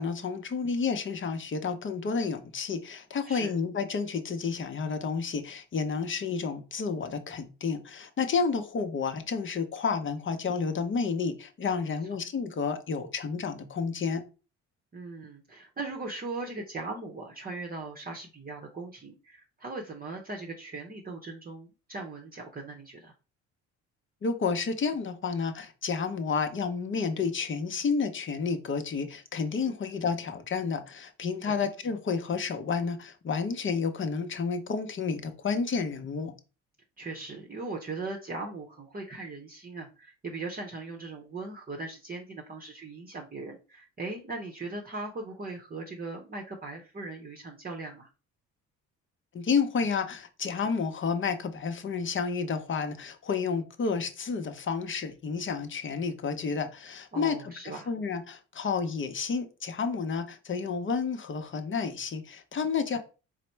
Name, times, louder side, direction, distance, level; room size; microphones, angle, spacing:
voice 1, 0.0-14.2 24.2-36.3 49.3-63.0, left 5 dB, 35° left, 0.8 m, -30 dB
voice 2, 14.9-23.1 31.5-31.6 37.0-48.1 57.1-57.9 62.9-63.0, right 3 dB, 30° right, 0.8 m, -39 dB
4.1 x 2.1 x 4.4 m
supercardioid pair, 80°, 32 cm